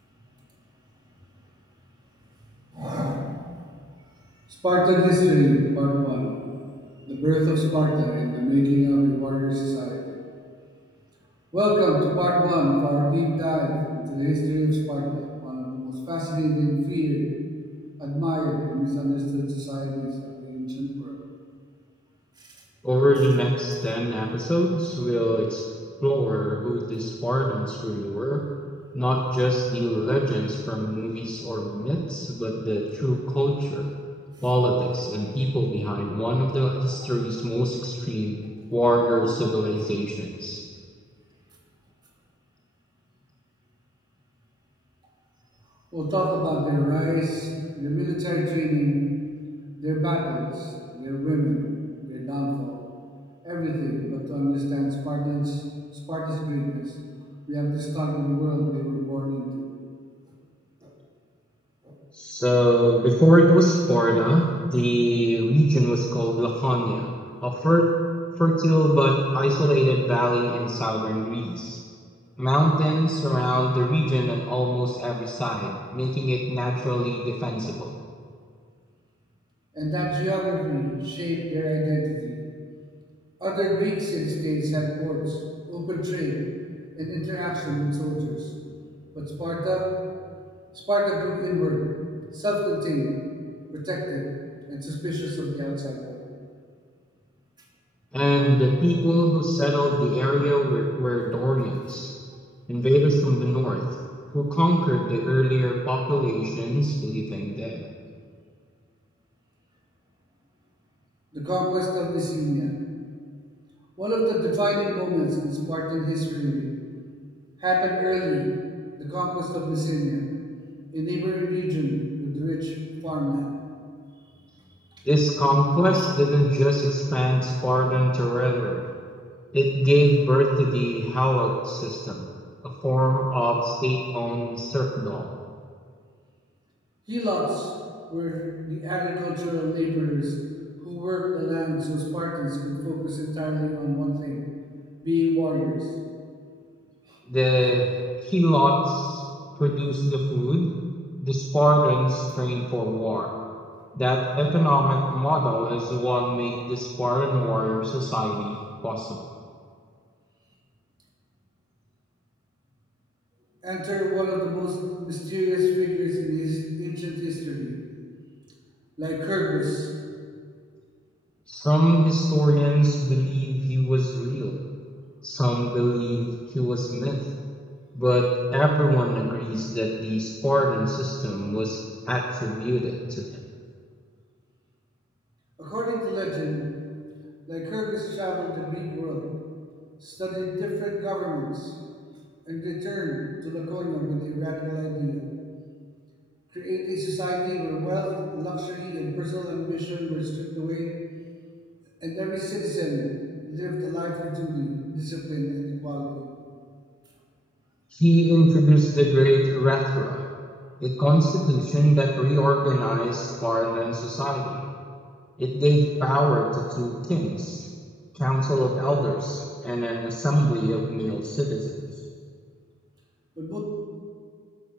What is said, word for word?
Spartan History, Part one. The Birth of Sparta and the Making of a Warrior Society. Welcome to Part one of our deep dive into the history of Sparta, one of the most fascinating, feared, admired, and misunderstood societies of the ancient world. Over the next ten episodes, we'll explore who the Spartans really were, not just the legends from movies or myths, but the true culture, politics, and people behind one of the history's most extreme warrior civilizations. We'll talk about their rise, their military training, their battles, their women, their downfall, everything. But to understand Spartans, Sparta's greatness, we have to start with the world they were born into. So, before it was Sparta, the region was called Laconia, a fer- fertile but isolated valley in southern Greece. Mountains surround the region on almost every side, making it naturally defensible. And that geography shaped their identity. Other Greek city-states had ports, open trade, and interaction with soldiers. But Sparta, Sparta grew inward, self-contained, protected, and suspicious of the outside world. And the people who settled the area were, were Dorians, invaders from the north, who conquered the earlier populations living there. The conquest of Messenia. One of the defining moments in Spartan history happened early, the conquest of Messenia, a neighboring region with rich farmland. This conquest didn't just expand Spartan territory, it gave birth to the Helot system, a form of state owned serfdom. Helots were the agricultural laborers who worked the land so Spartans could focus entirely on one thing, being warriors. The Helots produced the food, the Spartans trained for war. That economic model is what made the Spartan warrior society possible. Enter one of the most mysterious figures in his ancient history, Lycurgus. Some historians believe he was real, some believe he was myth, but everyone agrees that the Spartan system was attributed to him. According to legend, Lycurgus traveled the Greek world, studied different governments, and returned to Laconia with a radical idea: create a society where wealth, luxury, and personal ambition were stripped away, and every citizen lived a life of duty, discipline, and equality. He introduced the Great Rethra, a constitution that reorganized Spartan society. It gave power to two kings, council of elders, and an assembly of male citizens. But, mo-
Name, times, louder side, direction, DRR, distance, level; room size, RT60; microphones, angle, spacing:
voice 1, 2.7-3.2 4.6-6.4 7.0-10.2 11.5-17.3 18.0-21.2 39.2-39.3 45.9-49.1 49.8-51.7 52.0-52.8 53.4-55.6 56.1-56.8 57.5-59.7 60.8-60.9 61.8-61.9 79.7-82.4 83.4-85.4 85.7-86.4 87.0-88.5 89.1-89.9 90.7-91.8 92.3-93.2 93.7-94.3 94.7-96.2 111.3-112.7 114.0-116.7 117.6-118.6 119.0-120.2 120.9-122.7 123.0-123.5 137.1-137.7 138.1-140.4 140.8-144.4 145.0-145.9 163.6-167.7 169.0-169.9 185.6-186.7 187.5-189.3 190.0-191.7 192.5-195.2 196.5-201.0 202.0-203.1 203.4-206.2 223.4-223.6, equal, 20° right, -2 dB, 2.9 m, -26 dB
voice 2, 22.8-25.6 26.0-28.4 28.9-33.9 34.4-38.4 38.7-40.6 62.1-67.1 67.4-67.9 68.4-71.8 72.4-77.9 98.1-102.1 102.7-103.8 104.3-107.9 125.0-128.9 129.5-132.2 132.8-135.3 147.3-147.9 148.2-149.2 149.6-150.7 151.2-153.3 153.9-158.6 158.8-159.2 171.5-174.6 175.2-177.2 177.9-181.8 182.1-183.2 207.9-210.2 210.8-214.6 215.4-217.7 218.1-221.9, equal, 5° left, -2 dB, 1.2 m, -23 dB
13.0 x 12.5 x 7.0 m, 2.1 s
head